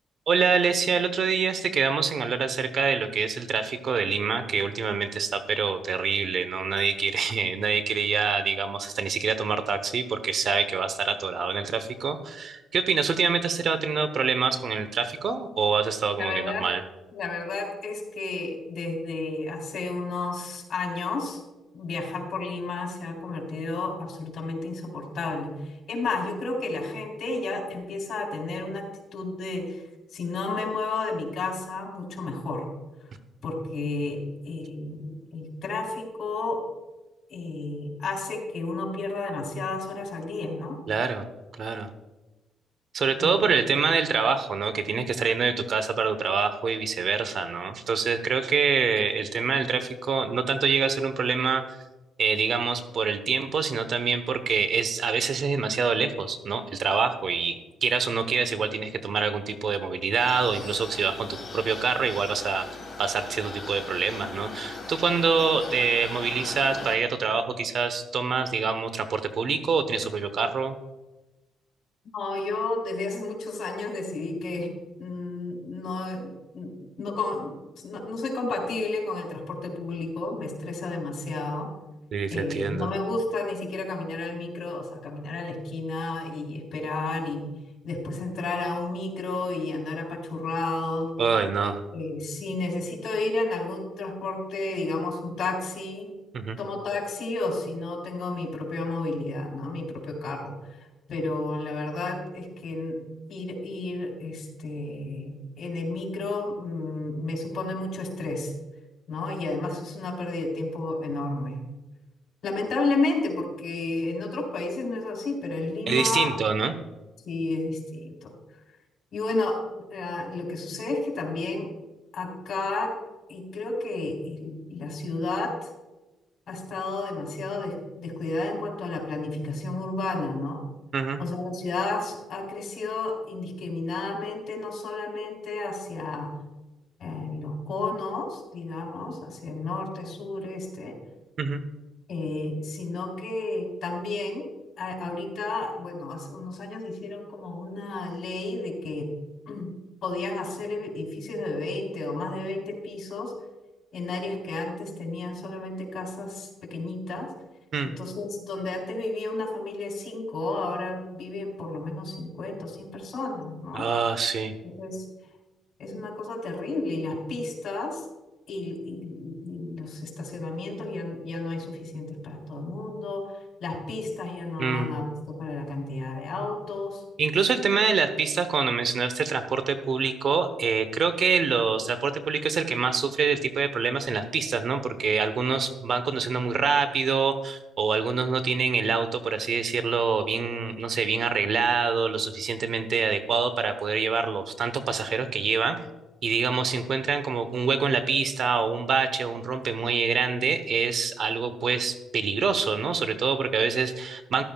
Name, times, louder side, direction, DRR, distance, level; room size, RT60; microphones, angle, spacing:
voice 1, 0.3-16.8 40.9-41.2 41.5-41.9 42.9-51.8 52.2-57.5 57.8-61.3 61.5-62.7 63.0-70.7 82.1-82.9 91.2-91.8 96.3-96.6 115.9-116.7 130.9-131.2 141.4-141.6 157.7-157.9 163.7-164.5 174.6-175.0 177.2-195.8 196.2-204.4, right 5 dB, 55° right, 10 dB, 1.0 m, -26 dB
voice 2, 16.2-16.7 17.1-21.4 21.7-29.9 30.1-32.7 33.4-36.6 37.3-40.8 43.2-43.6 72.1-74.7 75.0-76.7 77.0-81.7 82.3-87.5 87.8-91.1 91.9-96.1 96.6-100.5 101.1-103.0 103.3-108.5 109.1-111.6 112.4-116.3 117.3-118.4 119.1-121.7 122.1-122.9 123.3-125.6 126.5-130.6 131.2-136.3 137.0-141.0 142.1-144.5 144.8-149.1 149.5-149.7 150.0-153.3 153.9-157.3 157.8-163.9 164.6-165.0 165.8-168.0 168.5-173.3 173.6-177.0, left 3 dB, 60° left, 1 dB, 3.5 m, -32 dB
sound 1, 60.2-67.0, left 3 dB, 25° left, 3.7 m, -39 dB
14.5 x 12.0 x 2.3 m, 1.1 s
cardioid pair, 90°, 0 cm